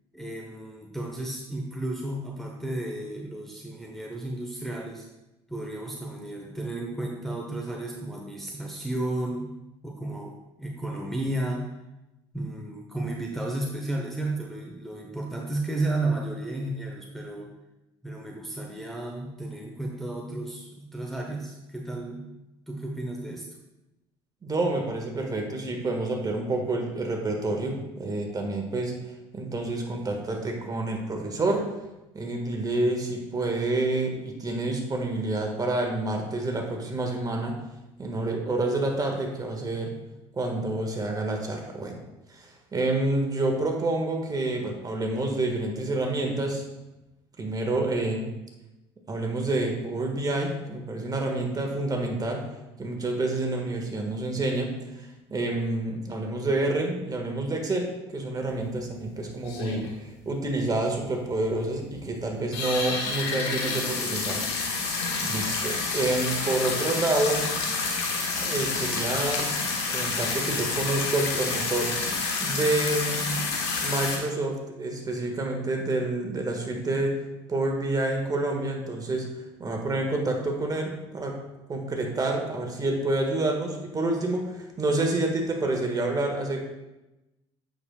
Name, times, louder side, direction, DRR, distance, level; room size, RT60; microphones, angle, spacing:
voice 1, 0.1-5.1 5.5-9.5 9.8-11.7 12.3-17.5 18.0-22.3 22.7-23.4, right 2 dB, ahead, -1 dB, 1.0 m, -33 dB
voice 2, 24.4-31.7 32.1-37.5 38.0-39.9 40.3-42.0 42.3-46.6 47.4-48.3 49.1-52.4 52.8-64.6 65.2-67.5 68.4-69.5 69.8-71.9 72.4-73.4 73.8-77.1 77.5-79.3 79.6-81.4 81.7-86.7, right 2 dB, 25° right, 2 dB, 1.5 m, -28 dB
sound 1, 58.5-58.6 58.9-59.0 59.4-60.1 60.5-60.6 60.7-60.8 61.2-61.3 61.8-62.1 62.4-74.2, left 4 dB, 75° left, 1.2 m, -29 dB
8.4 x 6.4 x 2.3 m, 0.98 s
hypercardioid pair, 60°, 14 cm